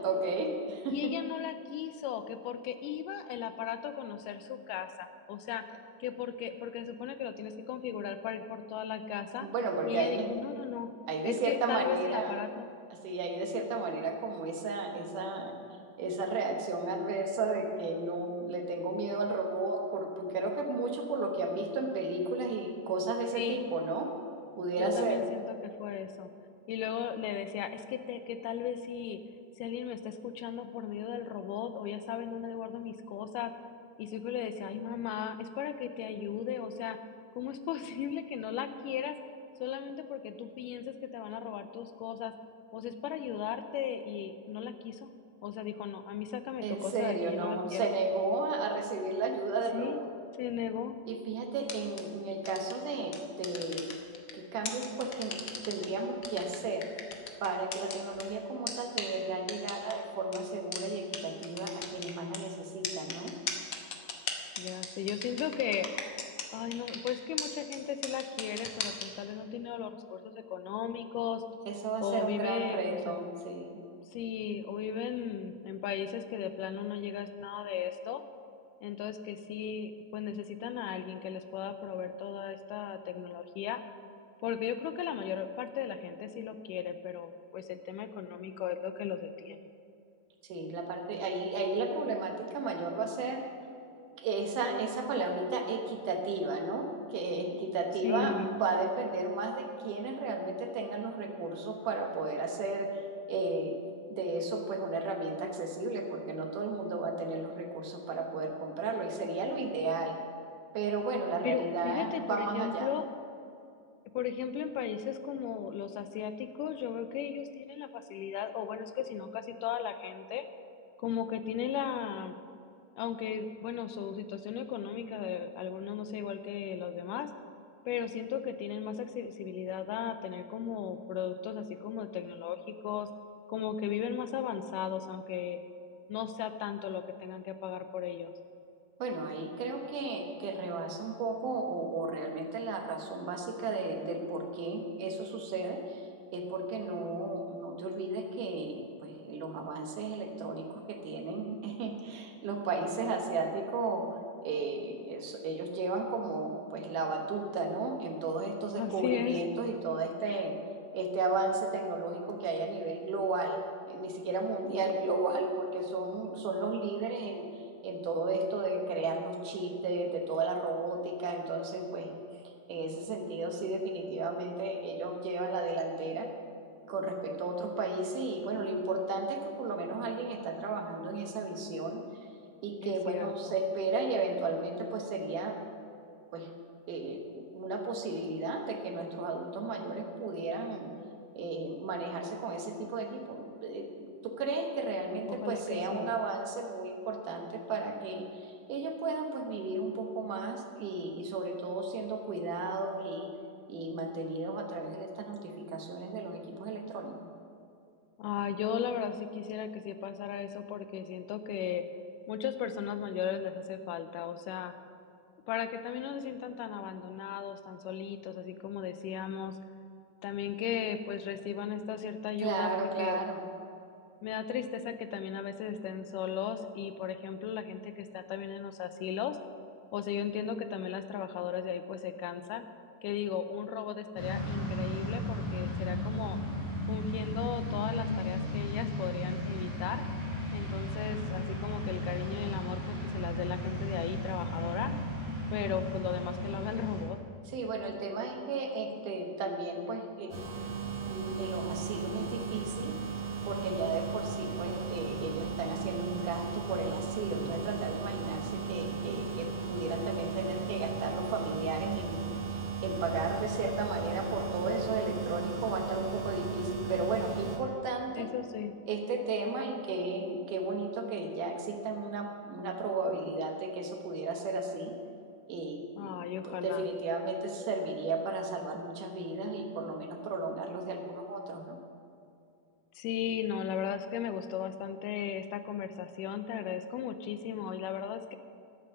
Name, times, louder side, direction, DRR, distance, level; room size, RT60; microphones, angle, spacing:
voice 1, 0.0-1.1 9.4-10.3 11.1-12.3 12.9-15.6 16.0-24.1 24.6-25.2 46.6-50.1 51.1-54.0 54.3-56.9 57.4-63.3 71.7-73.8 90.4-93.4 94.2-103.7 104.1-110.2 110.7-112.9 139.0-154.1 154.4-160.5 160.9-163.6 163.9-167.4 167.8-172.1 172.7-176.3 176.8-182.0 182.6-185.5 186.3-186.5 186.9-190.9 191.4-203.3 203.7-207.1 222.4-223.4 247.5-250.3 251.1-253.0 253.4-268.3 268.9-274.9 275.5-281.8, right 3 dB, 75° right, 3 dB, 2.7 m, -34 dB
voice 2, 0.9-5.6 6.0-9.5 9.9-10.9 11.2-12.7 23.4-23.6 24.8-26.3 26.7-29.2 29.6-33.5 34.0-37.0 37.4-39.2 39.6-42.3 42.7-45.1 45.4-47.9 49.7-50.0 50.4-51.0 64.6-65.9 66.5-71.4 72.0-72.8 73.1-73.2 74.1-78.2 78.8-83.8 84.4-89.6 98.0-98.5 111.4-113.1 114.1-120.5 121.0-122.3 123.0-127.3 127.9-133.1 133.5-135.6 136.1-138.3 158.8-159.4 160.3-160.4 182.8-183.3 195.4-196.1 208.2-211.8 212.3-214.7 215.5-219.6 220.2-223.2 224.2-229.4 229.9-232.7 233.0-236.4 236.9-240.0 240.5-244.9 245.5-247.2 268.2-268.7 276.0-276.9 283.0-288.4, left 9 dB, 85° left, 10 dB, 2.2 m, -36 dB
sound 1, 51.6-52.0 52.5-52.7 53.1-54.3 54.7-55.9 56.2-58.2 58.7-58.8 59.0-59.1 59.5-59.9 60.3-60.4 60.7-60.8 61.1-61.2 61.4-62.4 62.8-66.5 66.7-67.1 67.4-67.5 67.7-67.8 68.0-69.1, left 7 dB, 70° left, 1.4 m, -36 dB
sound 2, 234.2-247.0, left 1 dB, 30° left, 4.3 m, -35 dB
sound 3, 250.3-267.6, right 6 dB, 45° right, 2.3 m, -36 dB
12.0 x 8.3 x 6.6 m, 2.5 s
omnidirectional pair, 3.7 m